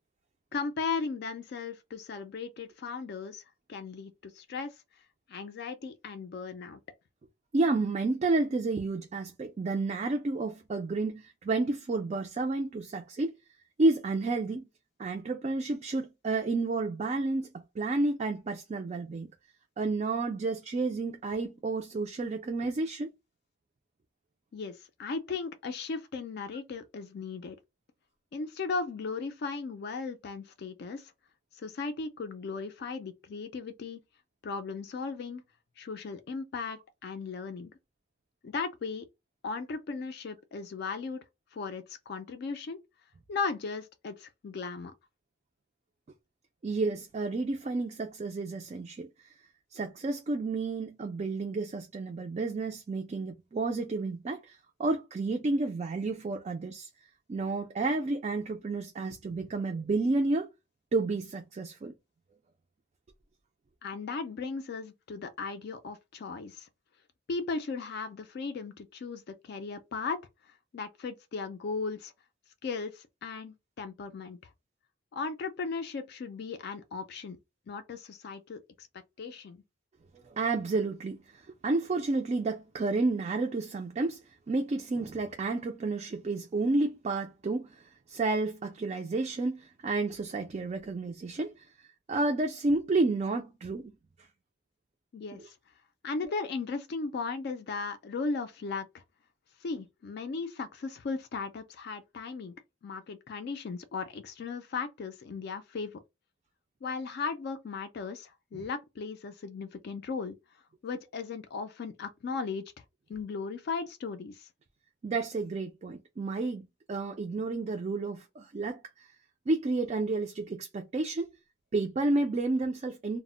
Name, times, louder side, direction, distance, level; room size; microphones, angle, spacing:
voice 1, 0.5-3.4 3.7-4.8 5.3-6.8 24.5-27.6 28.3-31.1 31.5-34.0 34.4-35.4 35.8-37.7 38.4-39.1 39.4-41.2 41.5-42.8 43.3-44.9 63.8-66.7 67.3-72.1 72.6-74.4 75.1-77.4 77.7-79.6 95.1-95.6 96.0-99.0 99.6-102.5 102.8-106.0 106.8-110.4 110.8-112.7 113.1-114.5, left 4 dB, 55° left, 0.3 m, -37 dB
voice 2, 7.5-13.3 13.8-14.7 15.0-19.3 19.8-23.1 46.6-49.3 49.7-56.9 57.3-60.5 60.9-61.9 80.1-91.7 92.1-93.9 95.4-95.5 108.5-108.7 115.0-119.1 119.5-121.3 121.7-123.2, right 3 dB, 35° right, 0.3 m, -31 dB
2.1 x 2.0 x 3.7 m
head